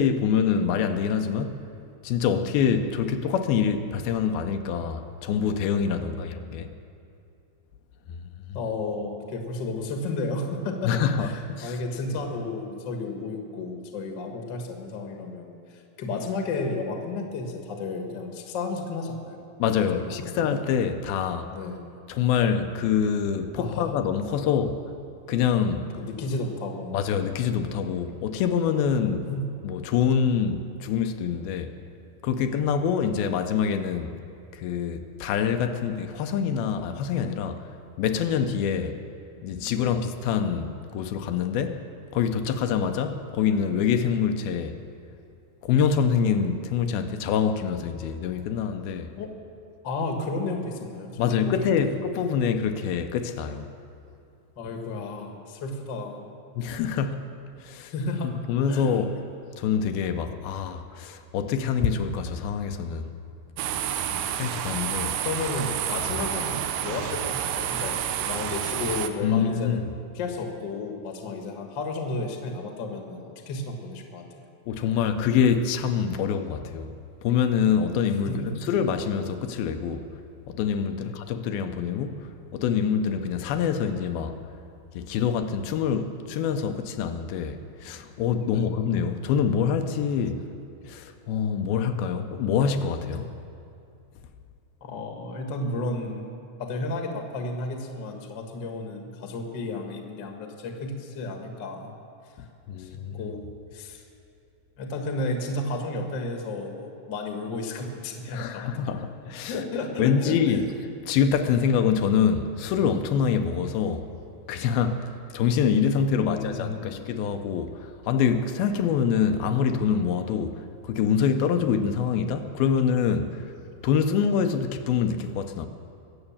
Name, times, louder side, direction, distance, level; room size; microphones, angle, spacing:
voice 1, 0.0-1.6 2.0-6.7 8.1-8.3 10.8-11.8 19.6-21.5 22.1-24.8 25.3-25.9 26.9-29.3 29.6-31.7 32.2-34.2 34.5-37.7 38.0-38.9 39.4-41.8 42.1-44.8 45.6-49.1 51.2-53.7 56.6-57.3 57.6-57.9 58.2-59.1 59.6-63.1 64.4-65.2 69.2-69.9 74.7-77.0 77.2-80.1 80.5-82.3 82.5-84.4 84.9-90.4 90.9-93.3 102.7-103.2 108.3-109.6 110.0-110.6 111.1-114.1 114.5-120.6 120.8-123.4 123.8-125.7, left 7 dB, 80° left, 2.6 m, -25 dB
voice 2, 6.0-6.8 8.5-10.9 11.2-19.4 19.8-20.5 21.5-21.8 23.6-23.8 24.4-24.6 25.9-27.0 29.1-29.5 38.7-38.9 39.6-39.7 49.2-49.3 49.8-51.1 51.4-51.6 51.8-51.9 54.6-56.3 57.8-58.3 58.7-59.0 64.1-64.4 65.2-69.8 70.1-74.4 78.3-78.5 80.9-81.1 88.4-88.8 94.8-101.9 102.4-102.5 102.8-103.4 103.7-104.0 104.8-109.0 109.5-110.7 116.1-117.0, left 2 dB, 50° left, 1.4 m, -33 dB
sound 1, 63.6-69.1, right 10 dB, 80° right, 2.5 m, -29 dB
22.5 x 8.0 x 7.2 m
omnidirectional pair, 4.3 m